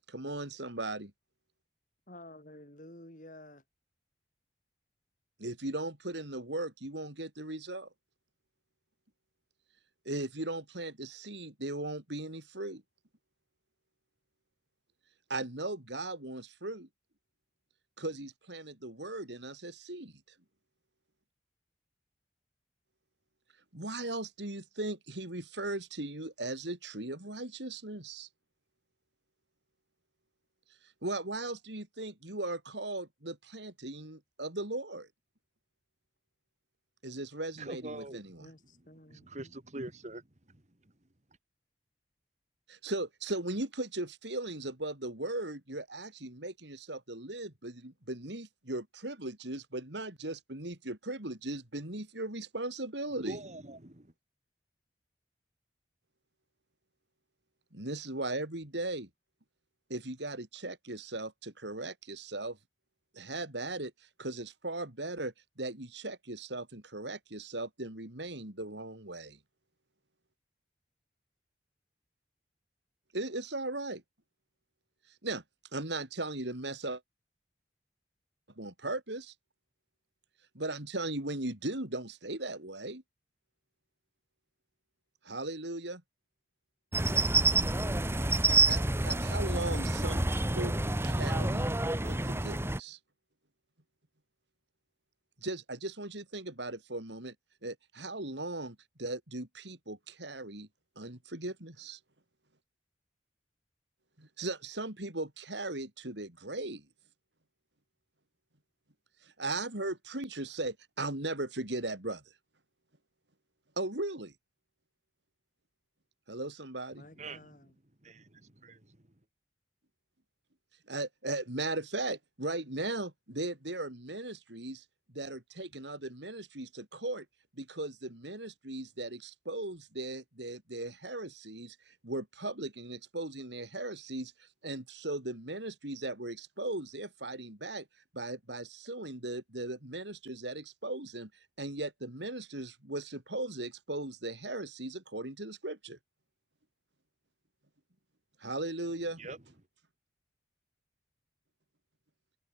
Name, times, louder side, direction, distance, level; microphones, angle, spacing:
voice 1, 0.1-1.1 5.4-7.9 10.0-12.8 15.3-16.9 18.0-20.1 23.7-28.3 31.0-35.1 37.0-38.5 42.7-53.4 57.7-59.1 59.9-62.6 63.1-63.9 64.2-69.4 73.1-74.0 75.2-75.4 75.7-77.0 78.6-79.3 80.5-83.0 85.2-86.0 88.7-90.2 90.5-90.7 91.0-91.7 92.0-93.0 95.4-97.3 97.6-100.7 101.0-102.0 104.2-106.8 109.2-112.2 113.8-114.3 116.3-117.0 120.9-124.8 125.1-127.3 127.6-137.9 138.1-141.3 141.6-146.0 148.4-149.2, right 2 dB, 75° right, 4.3 m, -38 dB
voice 2, 2.1-3.6 38.4-39.5 117.0-117.7, left 1 dB, 45° left, 7.1 m, -52 dB
voice 3, 37.6-38.2 39.1-40.2 53.2-54.1 117.2-117.4 118.0-119.0 149.2-149.4, right 2 dB, 40° right, 2.1 m, -43 dB
sound 1, 86.9-92.8, right 2 dB, 15° right, 1.3 m, -28 dB
head